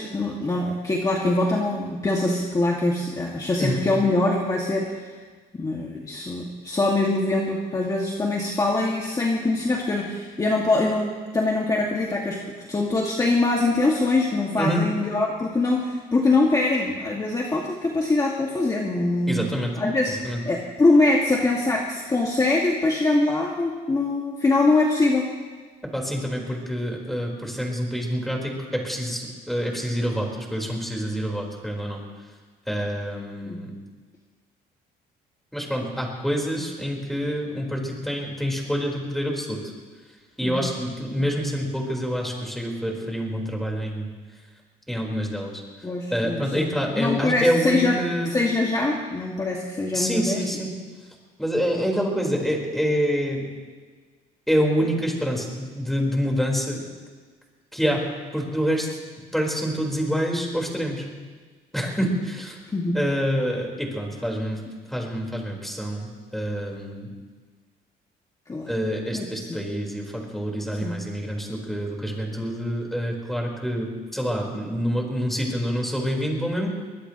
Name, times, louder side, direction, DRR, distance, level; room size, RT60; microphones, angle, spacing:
voice 1, 0.0-5.1 5.5-25.3 33.5-33.6 40.4-40.7 45.8-48.0 48.3-50.4 62.7-63.0 68.5-68.7 69.1-69.6 70.8-71.0, left 2 dB, 20° left, -2 dB, 2.0 m, -23 dB
voice 2, 19.3-19.7 20.2-20.4 25.9-32.0 32.7-33.7 35.5-39.6 40.4-44.1 44.9-45.6 46.1-48.3 49.9-50.7 51.4-53.5 54.5-56.8 57.7-58.1 58.3-58.9 59.3-61.1 61.7-62.6 62.9-64.6 64.9-66.1 66.3-67.1 68.7-76.7, equal, ahead, -1 dB, 4.2 m, -26 dB
23.5 x 19.5 x 3.0 m, 1.5 s
cardioid pair, 110°, 17 cm